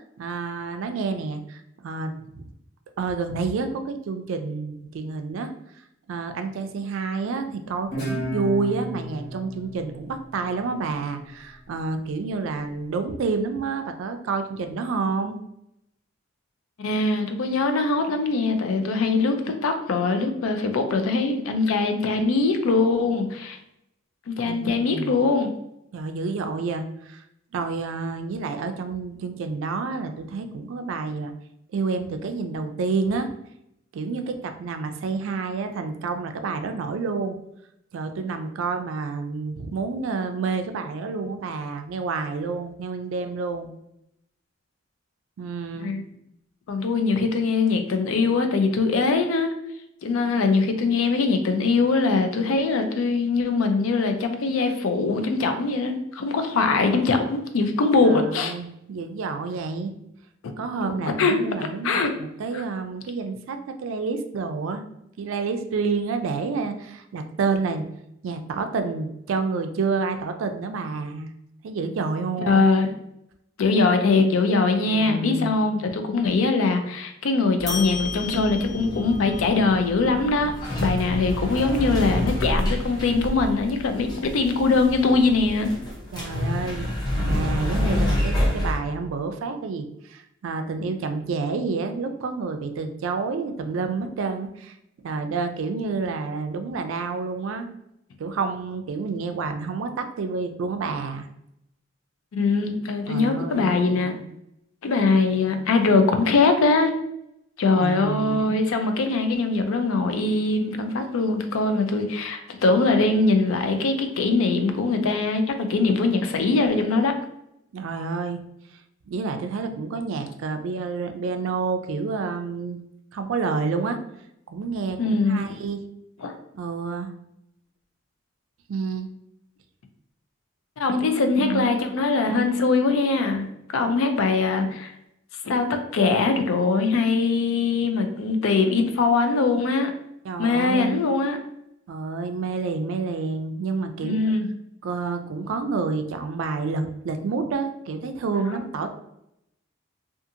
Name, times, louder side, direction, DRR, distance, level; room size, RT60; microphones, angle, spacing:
voice 1, 0.2-2.4 3.0-5.5 6.1-15.4 24.5-25.2 25.9-27.2 27.5-31.3 31.7-33.3 33.9-37.4 37.9-43.7 45.4-45.9 58.0-59.9 60.6-64.8 65.2-67.9 68.2-71.3 71.6-72.7 74.8-75.6 86.1-94.7 95.0-97.7 98.2-101.3 103.0-103.7 107.7-108.4 117.7-118.4 119.1-122.8 123.1-124.0 124.5-125.8 126.5-127.1 128.7-129.1 130.9-131.0 131.3-131.8 140.2-141.0 141.9-144.2 144.8-148.9, right 4 dB, 75° right, 7 dB, 0.3 m, -29 dB
Guitar, 7.9-11.1, equal, 55° left, 0.9 m, -34 dB
voice 2, 16.8-23.6 24.3-25.5 45.8-46.0 46.7-49.5 50.0-58.6 60.8-61.3 61.8-62.1 62.5-62.6 72.4-72.9 73.6-80.5 80.8-85.7 102.3-104.2 104.8-106.9 107.6-117.1 125.0-125.4 126.2-126.3 130.8-134.9 135.4-139.9 140.4-141.4 144.0-144.5, left 3 dB, 85° left, 6 dB, 0.4 m, -22 dB
sound 1, 77.6-88.8, left 1 dB, 20° left, 0.6 m, -28 dB
2.5 x 2.4 x 2.7 m, 0.80 s
head